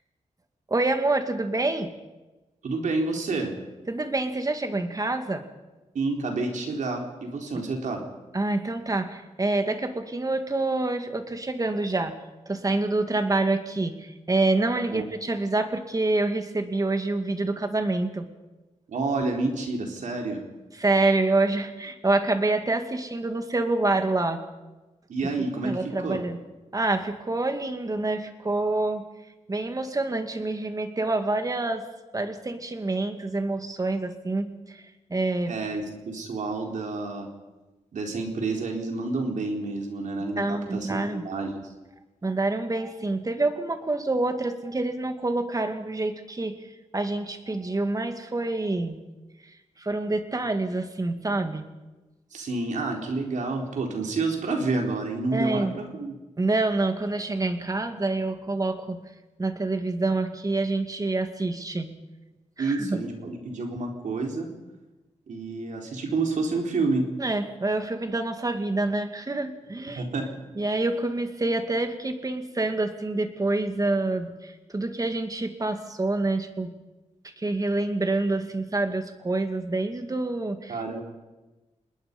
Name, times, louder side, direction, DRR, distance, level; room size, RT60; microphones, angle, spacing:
voice 1, 0.7-1.9 3.9-5.5 7.5-7.6 8.3-12.1 12.5-18.3 20.8-24.4 25.6-26.4 26.7-29.0 29.5-31.9 32.1-34.8 35.1-35.6 40.4-41.2 42.2-49.0 49.8-51.6 55.3-55.7 56.4-59.0 59.4-61.9 62.6-63.0 67.2-70.1 70.6-76.7 77.4-80.8, right 2 dB, 30° right, 7 dB, 2.3 m, -27 dB
voice 2, 2.6-3.5 5.9-8.0 14.9-15.1 18.9-20.4 25.1-26.2 35.5-37.3 37.9-41.7 52.3-56.1 62.6-64.5 65.3-67.1 69.9-70.3 80.7-81.0, right 3 dB, 80° right, 2 dB, 4.2 m, -29 dB
27.0 x 20.5 x 5.5 m, 1.1 s
wide cardioid pair, 90°, 13 cm